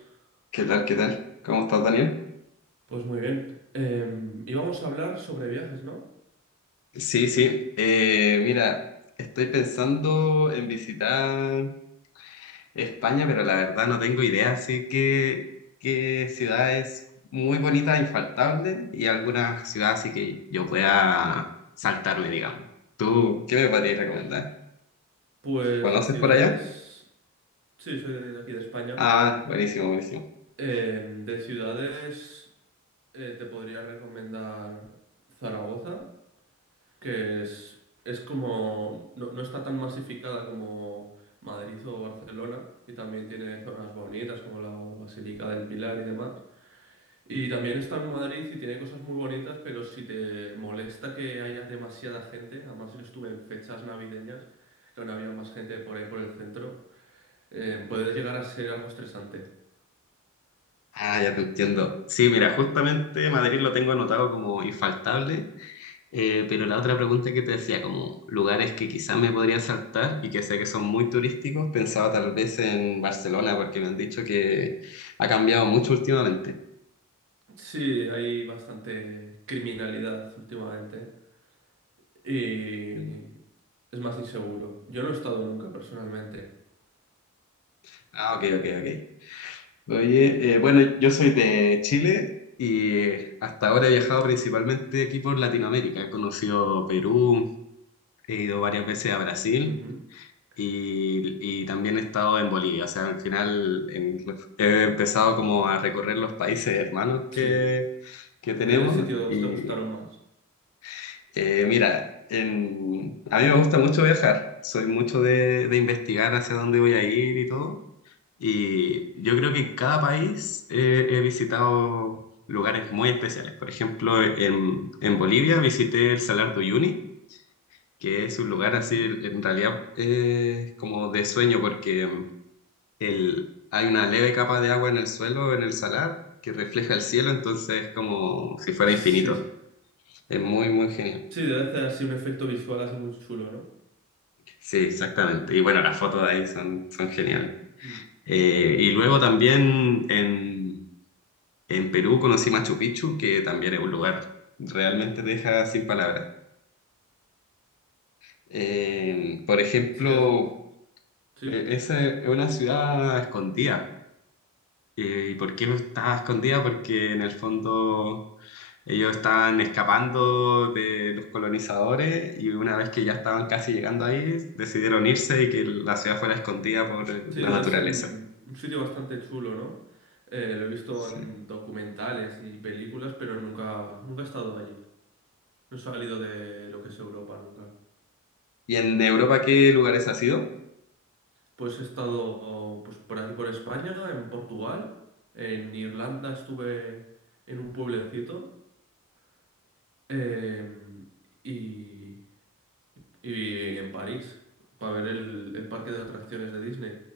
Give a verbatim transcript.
¿Qué tal? ¿Qué tal? ¿Cómo estás, Daniel? Pues muy bien. Eh, íbamos a hablar sobre viajes, ¿no? Sí, sí. Eh, mira, estoy pensando en visitar España, pero la verdad no tengo idea. Sé que, qué ciudades muy bonitas, infaltables, y algunas ciudades así que yo pueda saltarme, digamos. ¿Tú qué me podrías recomendar? Pues ¿Conoces por allá? ciudades... Sí, soy de aquí de España. Ah, buenísimo, buenísimo. Eh, de ciudades eh, te podría recomendar Zaragoza, que es, es como... No, no está tan masificada como Madrid o Barcelona y también tiene zonas bonitas como la Basílica del Pilar y demás. Y también está en Madrid y tiene cosas muy bonitas, pero si te molesta que haya demasiada gente, además yo estuve en fechas navideñas, donde había más gente por ahí por el centro, eh, puede llegar a ser algo estresante. Ah, ya te entiendo. Sí, mira, justamente Madrid lo tengo anotado como infaltable. Eh, pero la otra pregunta que te decía, como lugares que quizás me podría saltar y que sé que son muy turísticos, pensaba tal vez en Barcelona, porque me han dicho que ha cambiado mucho últimamente. Sí, hay bastante criminalidad últimamente y es más inseguro. Yo no he estado nunca personalmente. Ah, ok, ok, ok. Oye, eh, bueno, yo soy de Chile y hasta ahora he viajado principalmente aquí por Latinoamérica. He conocido Perú, he ido varias veces a Brasil Ujú. y, y también he estado en Bolivia. O sea, al final en- he empezado como a recorrer los países hermanos Sí. que, que ¿Qué tenemos. sitios te gustaron Y más? eh, mira, en- a mí me gusta mucho viajar. Soy mucho de, de investigar hacia dónde voy a ir y todo. Y yo creo que en cada país eh, he visitado lugares muy especiales. Por ejemplo, en, en Bolivia visité el Salar de Uyuni, que es un lugar así, en realidad eh, como de sueño, porque mm, el, hay una leve capa de agua en el suelo, en el salar, que refleja el cielo, entonces es como si fuera Sí. infinito. Es muy, muy genial. Sí, debe hacer así un efecto visual así muy chulo, ¿no? Sí, exactamente. Y bueno, las fotos de ahí son, son geniales. Mm. Eh, y luego también en, en Perú conocí Machu Picchu, que también es un lugar realmente te deja sin palabras. Eh, por Sí, es... ejemplo, eh, Sí. esa es una ciudad escondida. Eh, ¿y por qué estaba escondida? Porque en el fondo ellos estaban escapando de los colonizadores y una vez que ya estaban casi llegando ahí, decidieron irse y que la ciudad fuera escondida por Sí, la debe ser naturaleza. un, un sitio bastante chulo, ¿no? Eh, lo he visto Sí. en documentales y películas, pero nunca, nunca he estado allí. No he salido de lo que es Europa nunca. ¿Y en Europa qué lugares has ido? Pues he estado pues, por aquí por España, en Portugal, en Irlanda estuve en un pueblecito eh, y, y en París para ver el, el parque de atracciones de Disney.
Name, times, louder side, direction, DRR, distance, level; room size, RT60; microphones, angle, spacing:
voice 1, 0.5-2.1 7.0-8.8 9.2-11.7 12.2-15.4 15.8-16.8 17.3-21.5 21.8-22.6 23.0-24.5 25.8-26.5 29.0-30.2 60.9-76.5 82.9-83.1 88.1-89.0 89.3-89.6 89.9-92.3 92.6-97.5 98.3-99.7 100.6-109.7 110.8-112.0 112.3-117.8 118.4-122.2 122.5-127.0 128.0-132.3 133.0-133.4 133.7-136.1 136.4-139.4 140.3-141.2 144.7-147.5 147.8-150.8 151.7-154.2 154.6-156.2 158.5-160.5 161.5-163.8 165.0-178.0 188.7-190.4, left 6 dB, 85° left, 8 dB, 0.3 m, -24 dB
voice 2, 2.9-3.5 3.7-6.0 25.4-26.6 26.9-27.0 27.8-29.0 30.6-32.5 33.1-34.9 35.4-36.1 37.0-37.7 38.1-41.1 41.4-42.6 43.0-46.3 46.6-47.0 47.3-54.4 55.0-56.7 57.0-57.2 57.5-59.4 77.6-81.1 82.2-83.4 83.9-86.5 99.6-100.0 107.3-107.6 108.7-110.1 128.6-129.1 138.9-139.4 141.3-143.6 147.8-148.0 160.0-160.4 161.4-161.5 177.3-179.8 180.0-184.7 185.7-187.7 191.6-194.9 195.3-197.0 197.5-198.5 200.1-201.0 201.4-202.2 203.2-204.3 204.8-207.0, right 2 dB, 65° right, 1 dB, 0.6 m, -33 dB
5.2 x 2.1 x 2.5 m, 0.80 s
head